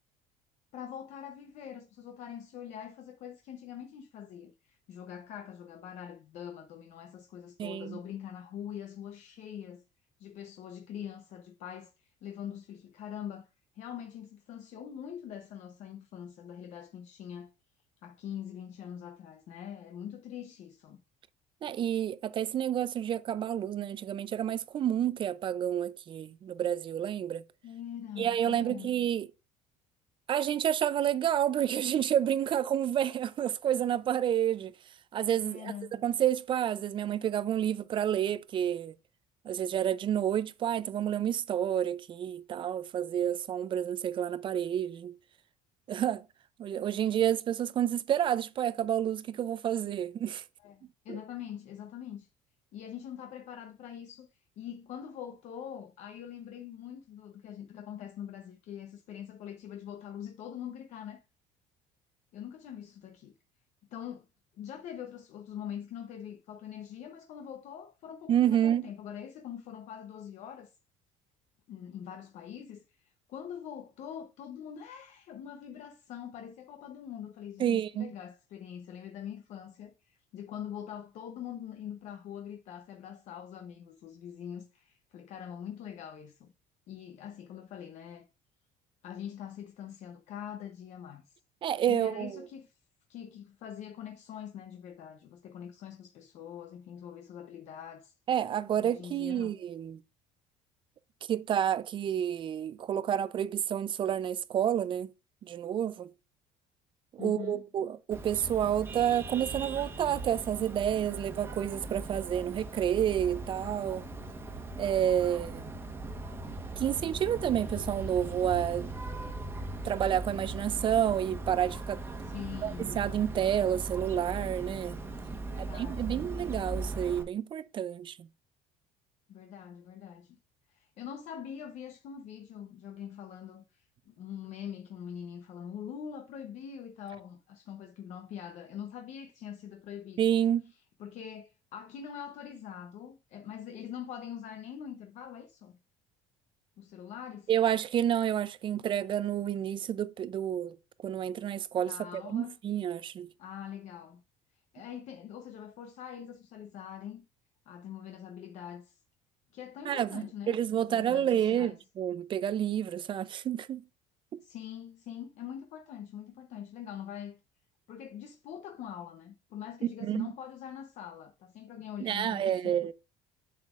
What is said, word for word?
para voltar a viver, as pessoas voltarem a se olhar e fazer coisas que antigamente a gente fazia. Jogar carta, jogar baralho, dama, dominó, essas coisas todas, ou Sim. brincar na rua e as ruas cheias de pessoas, de criança, de pais levando os filhos. Caramba, realmente a gente se distanciou muito dessa nossa infância, da realidade que a gente tinha há quinze, vinte anos atrás, né? É muito triste isso. É, e até esse negócio de acabar a luz, né? Antigamente era mais comum ter apagão aqui no Brasil, lembra? Era, E aí eu lembro era. que a gente achava legal, porque a gente ia brincar com velas, coisas na parede. Às vezes, às vezes Era. acontecia, tipo, ah, às vezes minha mãe pegava um livro para ler, porque às vezes já era de noite, tipo, ah, então vamos ler uma história aqui e tal, fazer sombras, não sei o que lá na parede. Hoje, hoje em dia as pessoas ficam desesperadas, tipo, ah, acabar a luz, o que que eu vou fazer? Exatamente, exatamente. E a gente não está preparado para isso. E quando voltou, aí eu lembrei muito do, do que a gente, do que acontece no Brasil, que é essa experiência coletiva de voltar à luz e todo mundo gritar, né? Eu nunca tinha visto isso daqui. Então, já teve outros, outros momentos que não teve, faltou energia, mas quando voltou, foram um pouquinho devagar de Uhum. tempo. Agora, esse, como foram quase doze horas em, em vários países, quando voltou, todo mundo, é, uma vibração, parecia a Copa do Mundo. Eu falei, gente, que Sim. legal essa experiência. Eu lembrei da minha infância, de quando voltava todo mundo indo pra rua gritar, se abraçar, os amigos, os vizinhos. Falei, caramba, muito legal isso. E, assim, como eu falei, né, a gente está se distanciando cada dia mais. É, E era isso eu. que, que, que fazia conexões, né, de verdade. Você ter conexões com as pessoas, enfim, desenvolver suas habilidades. É, agora Hoje em dia, não. que. que tá que colocaram a proibição de celular na escola, né? De novo, o, Uhum. o, o pessoal tá começando a voltar a ter essas ideias, levar coisas para fazer no recreio e tal, é, que incentiva também o pessoal novo a trabalhar com a imaginação e parar de ficar tão Sim, viciado em tela, celular, né? É bem, é bem exato. legal isso aí, bem importante. Verdade, verdade. Eu não sabia, eu vi acho que um vídeo de alguém falando, um meme que um menininho falando, o Lula proibiu e tal. Acho que é uma coisa que virou uma piada. Eu não sabia que tinha sido proibido. Sim. Porque aqui não é autorizado, é- mas eles não podem usar nem no intervalo, é isso? Os celulares? Eu acho que não, eu acho que entrega no início do, pe- do quando entra na escola e Da só pega no aula. fim, acho. Ah, legal. É, ente- ou seja, vai forçar eles a socializarem, a desenvolver as habilidades, que é tão Ah, importante, né? eles As voltaram a habilidades ler, sociais. tipo, pegar livro, sabe? Sim, sim, é muito importante, muito importante. Legal, não vai. Porque disputa com a aula, né? Por mais que diga assim, não Uhum. pode usar na sala, tá sempre alguém olhando, Não, é, aparecendo.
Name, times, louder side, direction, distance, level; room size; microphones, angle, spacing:
voice 1, 0.7-9.8 10.2-13.5 13.7-17.5 18.0-21.0 27.6-28.9 35.4-36.0 50.6-52.3 52.7-61.2 62.3-63.3 63.9-64.2 64.6-70.7 71.7-86.5 86.9-88.3 89.0-91.4 91.9-92.7 93.1-98.1 98.8-99.6 107.2-107.6 122.2-122.9 125.4-126.1 129.3-130.4 130.7-140.2 141.0-145.7 146.8-147.5 151.9-152.6 153.4-154.2 154.7-157.2 157.7-159.0 159.5-160.6 160.9-161.8 164.4-167.4 167.9-172.8, left 9 dB, 60° left, 0.8 m, -43 dB
voice 2, 7.6-8.0 21.6-27.4 28.2-29.3 30.3-34.7 35.1-38.9 39.4-45.2 45.9-46.2 46.6-50.4 51.1-51.2 68.3-68.9 77.6-78.1 91.6-92.4 98.3-100.0 101.3-105.1 105.4-106.1 107.1-114.0 114.8-115.7 116.8-118.9 119.8-122.0 122.6-125.0 125.6-128.3 140.2-140.7 147.5-150.8 151.0-153.3 159.9-163.9 164.3-164.4 170.0-170.3 172.0-172.9, right 10 dB, 35° right, 0.4 m, -29 dB
Vehicle horn car horn honking, 108.1-127.2, right 2 dB, 15° right, 1.1 m, -39 dB
7.3 x 7.2 x 2.4 m
cardioid pair, 130°, 14 cm